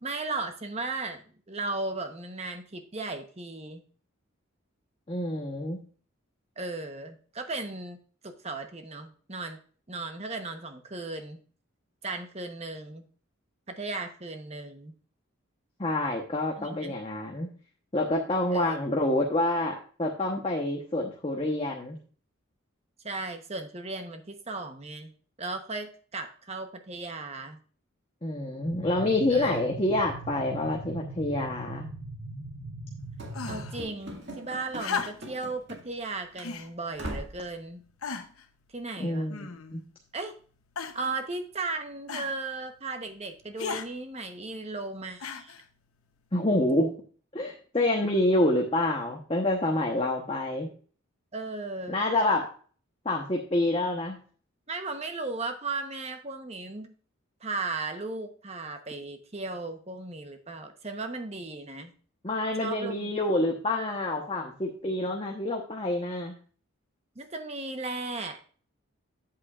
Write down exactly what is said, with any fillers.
ไม่หรอกฉันว่าเราแบบนานๆทริปใหญ่ทีอืมเออก็เป็นศุกร์เสาร์อาทิตย์เนาะนอนนอนถ้าเกิดนอนสองคืนจันทร์คืนหนึ่งพัทยาคืนหนึ่งใช่ก็ต้องเป็นอย่างนั้นแล้วก็ต้องวางเออรูทว่าจะต้องไปสวนทุเรียนใช่ส่วนทุเรียนวันที่สองไงแล้วค่อยกลับเข้าพัทยาอืมแล้วมีที่ไหนเออที่อยากไปบ้างล่ะที่พัทยาเอาจริงที่บ้านเรานี่ก็เที่ยวพัทยากันบ่อยเหลือเกินที่ไหนอืวะมเอ้ยอ๋อที่จันทร์เธอพาเด็กๆไปดูนี่ไหมอีโลมาโอ้โหจะยังมีอยู่หรือเปล่าตั้งแต่สมัยเราไปเออ น่าจะแบบสามสิบปีแล้วนะไม่เพราะไม่รู้ว่าพ่อแม่พวกนี้พาลูกพาไปเที่ยวพวกนี้หรือเปล่าฉันว่ามันดีนะไม่มันยังชอบลูกมีอยู่หรือเปล่าสามสิบปีแล้วนะที่เราไปนะน่าจะมีแหละ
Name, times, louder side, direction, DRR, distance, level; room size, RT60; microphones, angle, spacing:
voice 1, 0.0-3.8 6.6-8.0 8.2-9.6 9.9-11.4 12.0-13.0 13.7-14.9 16.6-17.0 18.5-18.8 23.0-25.1 25.4-27.6 29.3-29.7 33.5-37.8 38.7-39.3 40.1-40.3 40.9-45.5 51.3-52.0 54.7-56.9 57.4-61.9 62.6-63.1 67.2-68.4, right 3 dB, 30° right, 6 dB, 1.0 m, -36 dB
voice 2, 5.1-5.8 15.8-17.5 17.9-22.0 28.2-31.9 39.0-39.8 46.3-46.9 47.3-50.7 51.9-52.5 53.0-54.2 62.2-66.3, left 1 dB, 25° left, 0 dB, 1.0 m, -27 dB
sound 1, 28.7-33.8, right 1 dB, 85° right, 1.2 m, -40 dB
Run / Slam, 33.2-36.1 36.3-36.5 37.0-37.5, right 1 dB, 55° right, 2.0 m, -41 dB
sound 2, 33.3-33.8 34.8-35.4 36.4-36.7 37.4-37.5 38.0-38.5 39.3-39.8 40.8-41.1 42.1-42.3 43.6-43.9 45.2-45.7 46.7-46.8, left 5 dB, 90° left, 0.9 m, -35 dB
8.6 x 8.2 x 2.5 m, 0.42 s
head